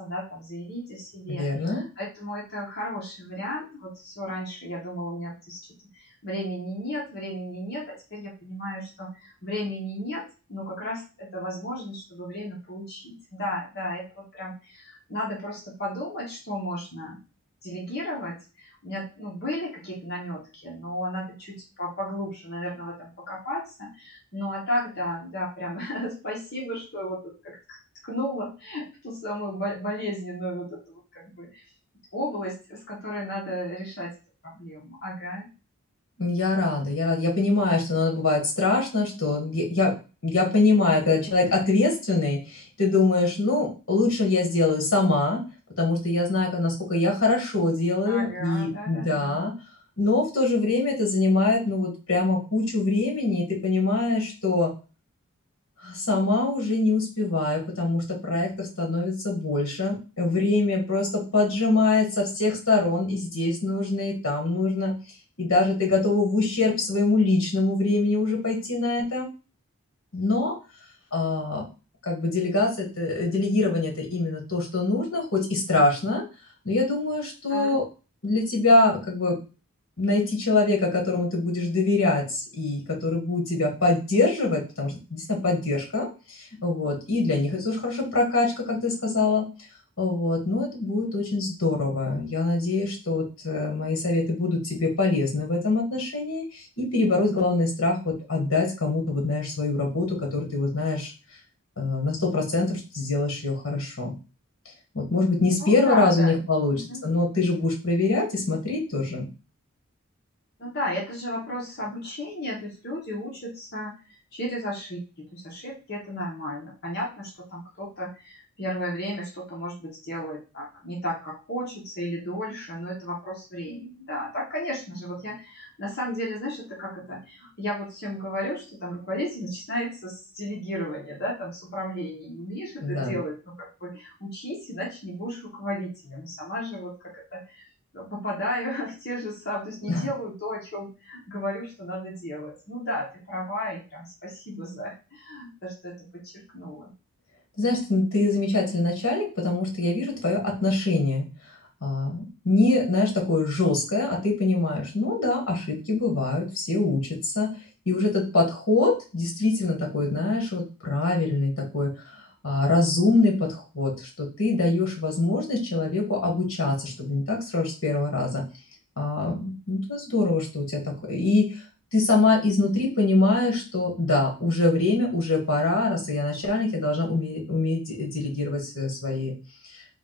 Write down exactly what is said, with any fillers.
да, там, заявить о себе. Верно. Поэтому это хороший вариант. Вот все раньше я думала, у меня что-то времени нет, времени нет, а теперь я понимаю, что времени нет, но как раз это возможность, чтобы время получить. Да, да, это вот прям надо просто подумать, что можно делегировать. У меня ну, были какие-то наметки, но надо чуть поглубже, наверное, в этом покопаться. Ну а так, да, да, прям спасибо, что вот как ткнула в ту самую болезненную вот эту вот как бы область, с которой надо решать эту проблему. Ага. Я рада, я рада. Я понимаю, что иногда бывает страшно, что я, я понимаю, когда человек ответственный, ты думаешь, ну, лучше я сделаю сама, потому что я знаю, насколько я хорошо делаю, ага, и, да, да, да, но в то же время это занимает, ну, вот прямо кучу времени, и ты понимаешь, что сама уже не успеваю, потому что проектов становится больше, время просто поджимает со всех сторон, и здесь нужно, и там нужно, и даже ты готова в ущерб своему личному времени уже пойти на это, но а, как бы делегация, это, делегирование это именно то, что нужно, хоть и страшно, но я думаю, что для тебя как бы найти человека, которому ты будешь доверять и который будет тебя поддерживать, потому что действительно поддержка, вот, и для них это тоже хорошая прокачка, как ты сказала, вот, но это будет очень здорово. Я надеюсь, что вот мои советы будут тебе полезны в этом отношении и перебороть главный страх вот отдать кому-то, вот знаешь, свою работу, которую ты вот знаешь на сто процентов, что ты сделаешь ее хорошо. Вот, может быть, не с Ну первого да, раза у да. них получится, но ты же будешь проверять и смотреть тоже. Ну да, это же вопрос обучения, то есть люди учатся через ошибки, то есть ошибки это нормально. Понятно, что там кто-то первое время что-то, может быть, сделает так, не так, как хочется или дольше, но это вопрос времени. Да, так, конечно же, вот я на самом деле, знаешь, это как это, я вот всем говорю, что там руководитель начинается с делегирования, да, там с управления. Не умеешь это Да. делать, ну как бы учись, иначе не будешь руководителем. Сама же вот как это попадаю в те же самые, то есть не делаю то, о чем говорю, что надо делать. Ну да, ты права, и прям спасибо за то, что это подчеркнула. Ты знаешь, ты ты замечательный начальник, потому что я вижу твое отношение. А, Не, знаешь, такое жесткое, а ты понимаешь, ну да, ошибки бывают, все учатся. И уже этот подход действительно такой, знаешь, вот правильный такой, а, разумный подход, что ты даешь возможность человеку обучаться, чтобы не так сразу с первого раза. А, ну, это здорово, что у тебя такое. И ты сама изнутри понимаешь, что да, уже время, уже пора, раз я начальник, я должна уметь, уметь де- делегировать э, свои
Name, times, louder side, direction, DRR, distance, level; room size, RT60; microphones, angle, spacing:
voice 1, 0.0-5.6 5.9-17.2 17.6-27.8 28.0-31.6 32.1-34.1 34.4-35.5 48.0-49.4 77.5-77.8 105.6-106.4 106.7-107.0 110.6-114.0 114.3-137.6 137.9-146.9, equal, 50° left, -3 dB, 1.1 m, -34 dB
voice 2, 1.3-1.8 36.2-39.9 40.2-45.4 45.8-49.5 50.0-54.7 55.8-64.9 65.4-69.3 70.1-70.5 71.1-71.6 72.0-76.2 76.6-77.8 78.2-79.4 80.0-89.4 90.0-101.1 101.8-104.1 104.9-106.7 107.0-109.3 132.8-133.1 139.9-140.1 147.6-151.2 151.8-157.5 157.9-162.2 162.4-168.4 169.0-171.6 171.9-179.3, left 3 dB, 65° left, 1 dB, 1.4 m, -24 dB
3.5 x 2.5 x 3.8 m, 0.32 s
head